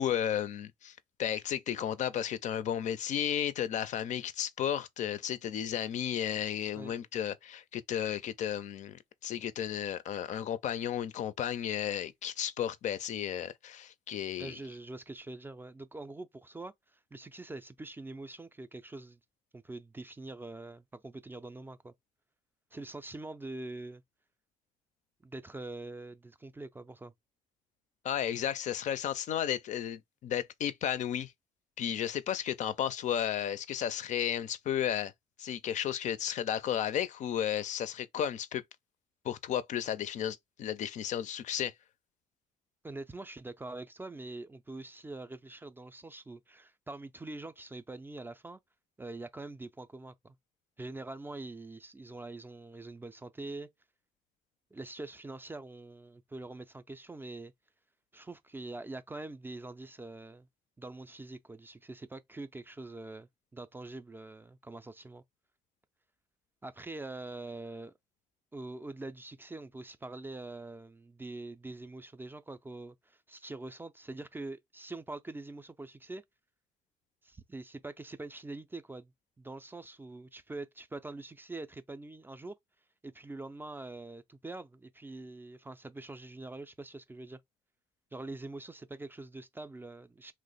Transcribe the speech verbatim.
euh, ben, tu sais, que t'es content parce que t'as un bon métier, t'as de la famille qui te supporte, euh, tu sais, t'as des amis, euh, ou même que t'as, que t'as, que t'as, hum, tu sais, que t'as une- un, un compagnon, une compagne, euh, qui te supporte, ben, tu sais, euh, Ouais, je, qui je vois ce que tu veux dire, ouais. Donc en gros, pour toi, le succès, ça- c'est plus une émotion que quelque chose qu'on peut définir, euh, enfin, qu'on peut tenir dans nos mains, quoi. C'est le sentiment de d'être euh, d'être complet, quoi, pour toi. Ah, exact. Ce serait le sentiment d'être euh, d'être épanoui. Puis je sais pas ce que t'en penses, toi. Euh, Est-ce que ça serait un petit peu euh, tu sais, quelque chose que tu serais d'accord avec ou euh, ça serait quoi un petit peu pour toi plus la définition, la définition du succès? Honnêtement, je suis d'accord avec toi, mais on peut aussi euh, réfléchir dans le sens où parmi tous les gens qui sont épanouis à la fin, euh, il y a quand même des points communs, quoi. Généralement, ils, ils ont là, ils ont, ils ont une bonne santé. La situation financière, on, on peut le remettre ça en question, mais je trouve qu'il y a, il y a quand même des indices euh, dans le monde physique, quoi, du succès. C'est pas que quelque chose euh, d'intangible euh, comme un sentiment. Après, euh, au, au-delà du succès, on peut aussi parler euh, des, des émotions des gens, quoi, qu'au- ce qu'ils ressentent. C'est-à-dire que si on parle que des émotions pour le succès, c'est c'est pas que c'est pas une finalité, quoi. Dans le sens où tu peux être, tu peux atteindre le succès, être épanoui un jour, et puis le lendemain euh, tout perdre, et puis enfin ça peut changer d'une heure à l'autre. Je sais pas si tu vois ce que je veux dire. Genre les émotions, c'est pas quelque chose de stable. euh,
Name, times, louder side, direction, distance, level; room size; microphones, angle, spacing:
voice 1, 0.0-14.6 28.0-31.3 31.8-35.1 35.4-38.6 39.2-41.7, left 10 dB, 55° left, 0.4 m, -33 dB
voice 2, 14.4-19.2 19.5-21.9 22.7-24.0 25.2-27.1 42.8-48.6 49.0-50.4 50.8-53.7 54.7-57.5 58.1-60.5 60.8-65.2 66.6-67.9 68.5-76.2 77.2-79.1 79.4-82.6 83.0-87.4 88.1-90.3, right 2 dB, 15° right, 0.4 m, -44 dB
2.9 x 2.0 x 3.9 m
supercardioid pair, 80°, 15 cm